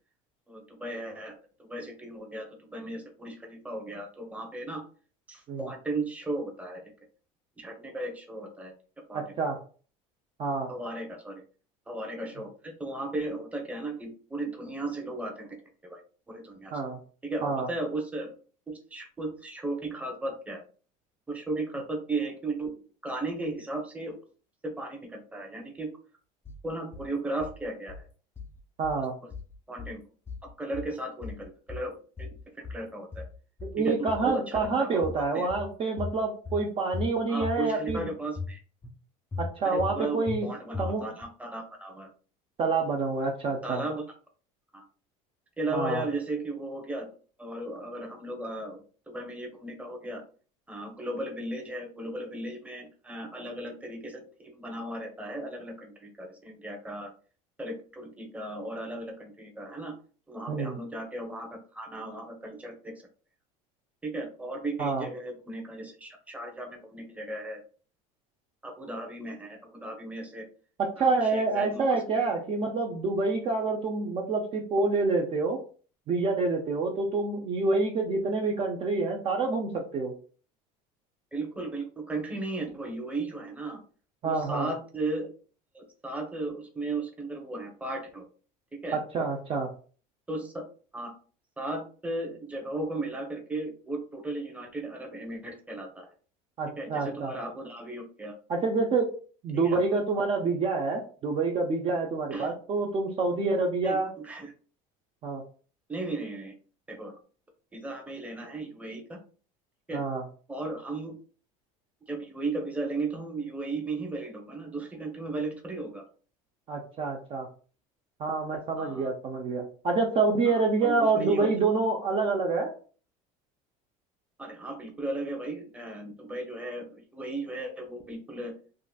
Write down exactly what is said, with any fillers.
तो दुबई है, Dubai city हो गया, तो दुबई में जैसे बुर्ज खलीफा हो गया, तो वहाँ पे ना फाउंटेन शो होता है, ठीक है, झरने का एक शो होता है, ठीक है, फाउंटेन, अच्छा। हाँ। फव्वारे का, सॉरी, फव्वारे का शो होता है। तो वहाँ पे होता क्या है ना कि पूरी दुनिया से लोग आते हैं देखने के लिए भाई, पूरी दुनिया से, हाँ। ठीक है। और पता है हाँ। उस उस उस शो की खास बात क्या है? उस शो की खास बात ये है कि वो जो गाने के हिसाब से उससे पानी निकलता है, यानी कि वो ना कोरियोग्राफ किया गया है हाँ। उस फाउंटेन को, अब कलर के साथ वो निकलता, कलर डिफरेंट कलर का होता है, ठीक है, ये तो कहाँ बहुत अच्छा कहाँ लगता है पे वहाँ होता है, पे। वहां पे मतलब कोई पानी वानी हाँ, है बुर्ज या खलीफा फिर? के पास में। अच्छा, अरे वहां पे पूरा वो कोई पॉन्ड बना हुआ, समूह तालाब तालाब बना हुआ है। तालाब बना हुआ है, अच्छा अच्छा। तालाब बना हुआ है, हाँ। इसके अलावा यार हाँ। जैसे कि वो हो गया, और अगर हम लोग अ, दुबई में ये घूमने का हो गया, ग्लोबल विलेज है, ग्लोबल विलेज में अलग अलग तरीके से थीम बना हुआ रहता है, अलग अलग कंट्री का, जैसे इंडिया का, तुर्क- तुर्की का, और अलग अलग कंट्री का है ना। तो वहाँ पे हम हम्म। लोग जाके वहाँ का खाना, वहाँ का कल्चर देख सकते हैं, ठीक है। और भी कई हाँ। जगह है घूमने का, जैसे शा- शारजाह में घूमने की जगह है, अबू धाबी में है, अबू धाबी में जैसे अच्छा अ, शेख है, जायद ऐसा है मॉस्क है। क्या कि मतलब दुबई का अगर तुम मतलब सिर्फ वो ले लेते हो, वीजा ले लेते हो, तो तुम यूएई के जितने भी कंट्री हैं सारा घूम सकते हो? बिल्कुल बिल्कुल, कंट्री नहीं है, देखो यूएई जो है ना, वो हाँ हाँ। सात सात उसमें उसके अंदर वो है, पार्ट है वो, ठीक है। अच्छा अच्छा। तो स, हाँ, सात जगहों को मिला करके वो टोटल यूनाइटेड अरब एमिरेट्स कहलाता है, ठीक है। अच्छा जैसे अच्छा। तुम्हारा अबू धाबी हो गया, अच्छा, जैसे ठीक है। दुबई का तुम्हारा वीजा है, दुबई का वीजा है तुम्हारे पास, तो तुम सऊदी अरबिया। नहीं हाँ। नहीं नहीं नहीं नहीं, देखो, वीजा हमें ही लेना है यूएई का, ठीक है। हाँ। और हम जब यूएई का वीजा लेंगे तो हम यूएई में ही वैलिड होगा ना, दूसरी कंट्री में वैलिड थोड़ी होगा। अच्छा अच्छा। हाँ, मैं समझ हाँ गया समझ गया। अच्छा, सऊदी हाँ, तो अरबिया और उसमें ये दुबई होता है। दोनों अलग अलग है? अरे हाँ, बिल्कुल अलग है भाई। अ, दुबई जो है, यूएई जो है वो बिल्कुल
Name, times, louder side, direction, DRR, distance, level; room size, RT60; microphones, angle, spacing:
voice 1, 0.5-1.3 1.6-4.8 5.3-6.9 7.6-8.7 9.1-9.2 10.7-11.4 11.9-15.6 15.8-16.0 16.3-16.7 17.2-18.3 18.9-20.6 21.3-24.2 24.6-25.9 26.6-28.1 29.7-30.0 30.6-33.2 33.8-34.0 34.2-35.5 37.3-38.6 39.6-42.1 43.6-44.0 44.7-44.8 45.6-47.1 47.4-50.2 50.7-57.1 57.6-59.9 60.3-63.1 64.0-67.6 68.6-70.5 71.0-72.0 81.3-83.8 84.2-85.3 85.7-88.3 88.8-89.0 90.3-90.6 90.9-91.1 91.6-96.1 96.8-98.3 99.5-99.8 102.3-102.5 103.8-104.0 104.2-104.5 105.9-106.5 106.9-107.1 107.7-109.2 109.9-110.0 110.5-111.1 112.1-116.0 118.8-119.1 120.5-121.5 124.4-128.5, right 2 dB, 10° right, 2 dB, 0.8 m, -36 dB
voice 2, 9.1-9.6 10.4-10.7 16.7-17.0 17.4-17.7 28.8-29.1 33.7-38.1 39.4-40.5 40.8-41.1 42.6-43.8 45.7-46.0 60.5-60.8 64.8-65.1 70.8-75.6 76.1-80.1 84.2-84.7 88.9-89.7 96.6-97.3 98.5-99.1 99.4-104.1 105.2-105.4 109.9-110.2 116.7-117.5 118.2-122.7, right 3 dB, 35° right, 1 dB, 0.5 m, -27 dB
sound 1, 26.4-27.1 27.4-28.0 28.4-29.0 29.3-30.0 30.3-30.9 31.2-31.9 32.2-32.9 33.1-33.8 34.1-34.8 35.0-35.7 36.0-36.6 36.9-37.6 37.9-38.5 38.8-38.9 39.3-40.0 40.3-40.4 40.7-41.2, left 4 dB, 15° left, 0.4 m, -37 dB
3.7 x 2.4 x 2.3 m, 0.40 s
supercardioid pair, 125°, 17 cm